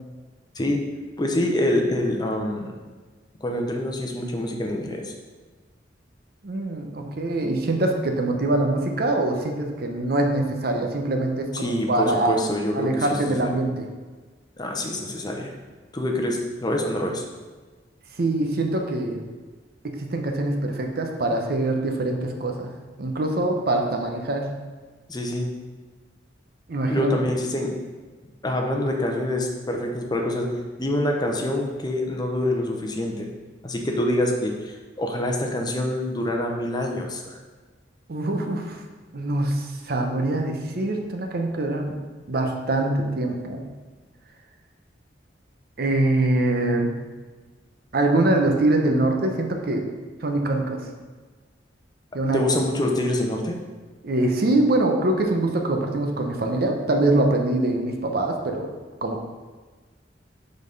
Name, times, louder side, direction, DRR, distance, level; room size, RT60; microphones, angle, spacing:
voice 1, 1.2-2.7 3.4-5.1 11.5-13.5 14.6-15.5 15.9-17.2 25.1-25.5 26.9-27.8 28.4-30.5 30.8-33.3 33.6-37.4 52.3-53.6, left 1 dB, 25° left, 1 dB, 0.7 m, -26 dB
voice 2, 6.4-12.4 12.7-13.8 18.2-19.2 19.8-22.7 23.0-24.5 26.7-27.1 38.1-38.8 39.1-42.0 42.3-43.6 45.8-46.9 47.9-49.9 50.2-50.8 52.1-52.4 54.0-58.7 59.0-59.2, right 2 dB, 55° right, 3 dB, 0.8 m, -24 dB
5.3 x 4.1 x 5.3 m, 1.4 s
head